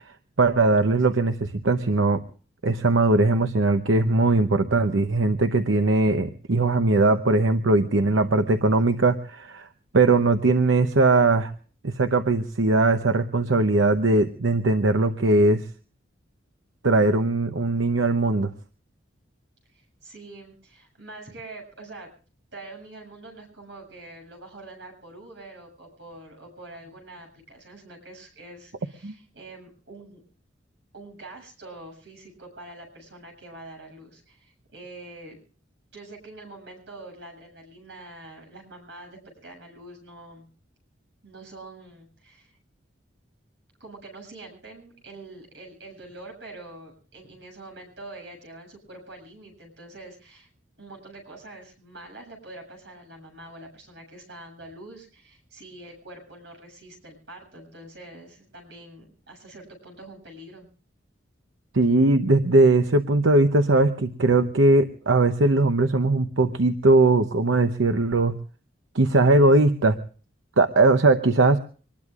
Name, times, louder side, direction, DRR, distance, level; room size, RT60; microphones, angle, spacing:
voice 1, 0.4-2.2 2.6-9.7 9.9-11.5 11.8-15.6 16.8-18.5 29.0-29.1 61.7-68.4 68.9-70.0 70.6-71.6, right 2 dB, 90° right, 8 dB, 0.9 m, -20 dB
voice 2, 19.7-22.1 22.5-30.2 30.9-35.4 35.9-40.5 41.2-42.5 43.8-50.5 50.8-60.7, right 2 dB, 65° right, 2 dB, 7.9 m, -45 dB
25.0 x 20.5 x 2.4 m, 0.39 s
head